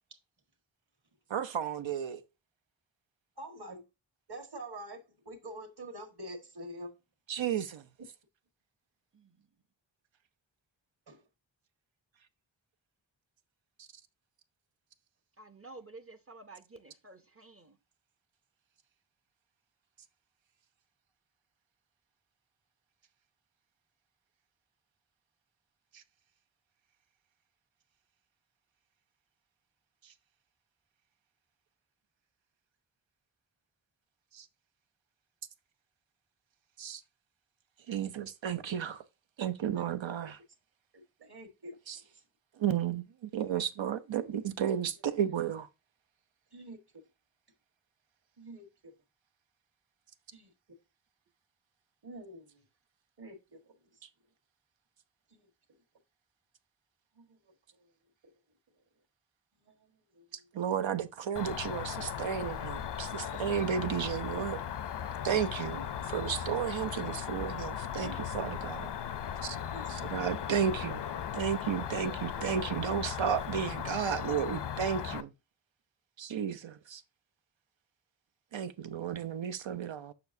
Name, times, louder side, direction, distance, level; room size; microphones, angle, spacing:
voice 1, 1.3-2.2 7.3-7.8 13.8-13.9 25.9-26.0 30.0-30.1 34.3-34.5 36.8-37.0 37.9-39.0 39.4-40.4 41.9-42.0 42.6-45.7 60.5-64.6 65.2-68.9 69.4-69.6 69.9-71.1 71.3-75.3 76.2-77.0 78.5-80.1, right 8 dB, 80° right, 0.7 m, -33 dB
voice 2, 3.4-3.8 4.3-6.9 11.1-11.2 39.7-40.3 40.9-41.8 45.3-45.4 46.5-46.8 48.4-48.7 50.3-50.5 52.0-52.6 53.2-53.6 55.3-55.5 57.2-57.4 59.7-59.8 60.1-60.2 63.0-63.1 65.1-65.2 65.7-66.3 67.9-68.5 69.7-69.9 72.0-72.7, right 1 dB, 55° right, 1.7 m, -46 dB
voice 3, 15.4-17.8 74.0-74.3, right 2 dB, 30° right, 0.6 m, -51 dB
Cricket, 61.4-75.2, left 9 dB, 65° left, 0.6 m, -37 dB
6.9 x 5.8 x 2.6 m
wide cardioid pair, 110°, 45 cm